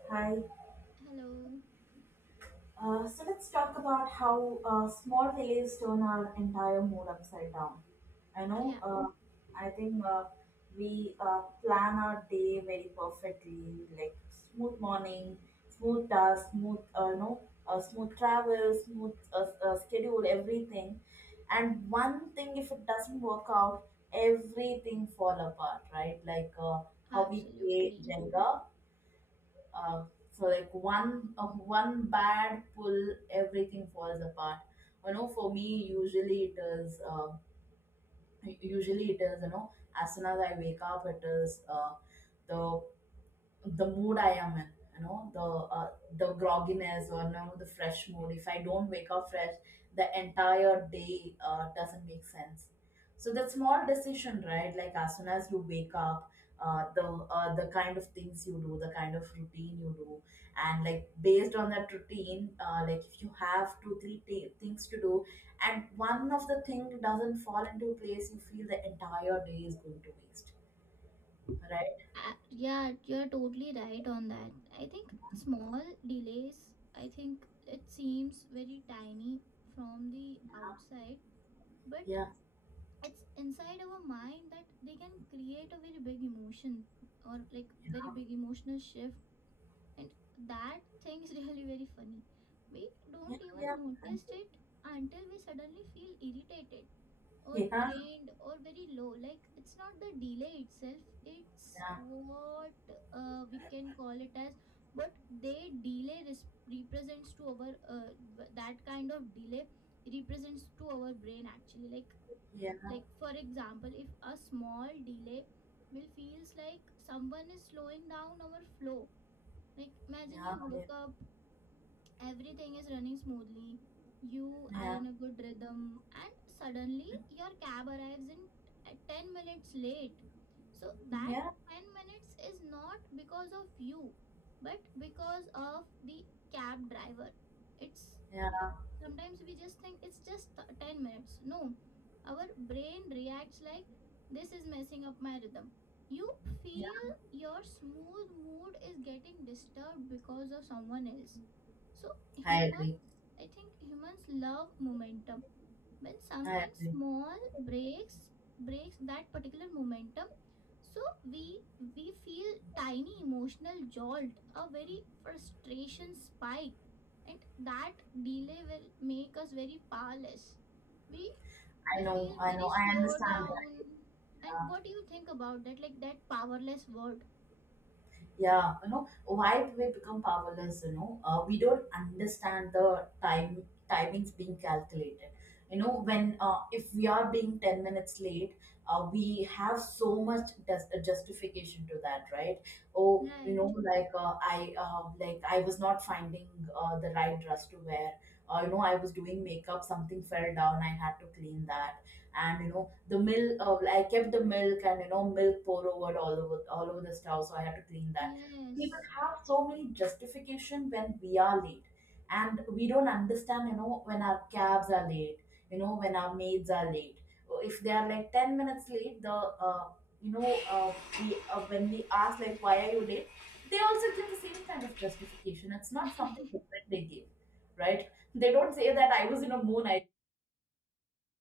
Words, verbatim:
Hi. Hello. Uh, so let's talk about how uh, small delays turn our entire mood upside down. I know. Yeah. Uh, I think uh, we uh, plan our day very perfectly, like smooth morning, smooth task, smooth, uh, no, uh, smooth travel, smooth uh, uh, schedule, everything. And one thing, if it doesn't work out, everything fall apart, right? Like uh, how we play Absolutely. Jenga. Uh, so like one uh, one bad pull, everything falls apart. You know, for me, usually it is. Uh, usually it is. You know, as soon as I wake up, it is uh, the the mood I am in. You know, the uh, the grogginess or you know, the fresh mood. If I don't wake up fresh, the entire day uh, doesn't make sense. So that small decision, right? Like as soon as you wake up, uh, the uh, the kind of things you do, the kind of routine you do, and like based on that routine, uh, like if you have two three t- things to do, and one of the thing doesn't fall into place, you feel the entire day is going to waste, right? Uh, yeah, you're totally right on that. I think small delays, I think it seems very tiny from the outside, but Yeah. it's inside our mind that they can create a very big emotion or like very big emotional shift. And that thing is really very funny. We Yeah. don't even Yeah. notice it until we suddenly feel irritated or Yeah. drained or very low. Like it's not the delay itself, it's Yeah. what uh, we can call it as what they delay res- represents to our uh, w- that kind of delay represents to our brain actually. like Yeah. like for example, if a small delay will feels like someone is slowing down our flow. Like imagine you Yeah. woke up, everything is running smoothly, you are Yeah. in a good rhythm, and suddenly your cab arrives in at ten minutes late. So that Yeah. ten minutes is not because of you, but because of the cab driver. It's like Yeah. sometimes we just think it's just t- ten minutes. No, our brain reacts like this is messing up my rhythm. You feel Yeah. your smooth mood is getting disturbed because of someone else. So I humans, agree. I think humans love momentum. When I something agree. small breaks breaks that particular momentum, so we we feel tiny emotional jolt, a very frustration spike, and that delay will make us very powerless. We I we know. feel I know. very I slow understand that. down. And Yeah. what do you think about that? Like that powerless word? Yeah, you know why do we become powerless? You know, uh, we don't understand the time timings being calculated. You know, when uh, if we are being ten minutes late, uh, we have so much des- uh, justification to that, right? Oh, you know, Right. like uh, I uh, like I was not finding uh, the right dress to wear. Uh, you know, I was doing makeup, something fell down, I had to clean that. And you know, the milk, uh, I kept the milk, and you know, milk pour over all over all over the stove, so I had to clean that. People Yes. have so many justification when we are late, and we don't understand, you know, when our cabs are late, you know, when our maids are late. If they are like ten minutes late, the uh, you know uh, we uh, when we ask like why are you late, they also give the same kind of justification. It's not something different they give, right? They don't say that I was in a moon, I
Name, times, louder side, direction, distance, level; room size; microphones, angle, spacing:
voice 1, 0.0-0.8 2.4-7.8 8.3-9.1 9.5-10.4 10.7-14.1 14.5-15.4 15.8-23.9 24.1-28.7 29.7-30.1 30.4-34.6 35.0-37.4 38.4-42.0 42.5-42.9 43.6-52.6 53.2-56.3 56.6-70.1 71.7-71.9 80.5-80.8 82.1-82.3 87.9-88.1 93.3-93.8 94.0-94.2 97.5-98.0 101.8-102.1 103.6-103.7 112.5-113.0 120.3-120.8 124.7-125.0 131.1-131.5 138.3-138.8 146.8-146.9 152.4-152.9 156.4-156.9 165.9-166.0 171.9-173.6 174.5-174.7 178.2-198.2 198.5-211.8 212.3-215.4 215.7-217.1 217.5-220.0 220.2-226.3 226.7-227.2 227.8-228.1 228.3-230.0, right 2 dB, 10° right, 0.3 m, -34 dB
voice 2, 1.0-1.6 8.6-8.8 9.5-9.6 27.1-28.1 68.5-68.6 71.4-71.6 72.1-77.4 77.7-79.4 79.7-81.2 81.8-82.0 83.0-83.1 83.4-86.8 87.2-89.1 90.0-90.1 90.4-92.2 92.7-94.5 94.8-96.9 97.4-99.4 99.8-104.5 104.9-109.7 110.0-112.0 112.9-115.4 115.9-116.8 117.1-119.1 119.8-121.1 122.2-123.8 124.2-128.5 128.8-130.1 130.7-131.3 131.7-134.1 134.6-136.2 136.5-137.3 137.8-138.1 138.5-138.7 139.0-141.7 142.2-143.8 144.3-145.7 146.1-151.4 152.0-152.9 153.4-155.4 156.0-158.3 158.6-160.3 160.9-166.7 167.2-170.5 171.1-171.4 171.9-174.0 174.4-177.2 193.2-193.6 208.2-208.9 226.0-226.5, right 3 dB, 45° right, 0.7 m, -44 dB
sound 1, 220.4-225.4, left 3 dB, 80° left, 1.1 m, -49 dB
2.6 x 2.4 x 2.2 m
wide cardioid pair, 140°, 30 cm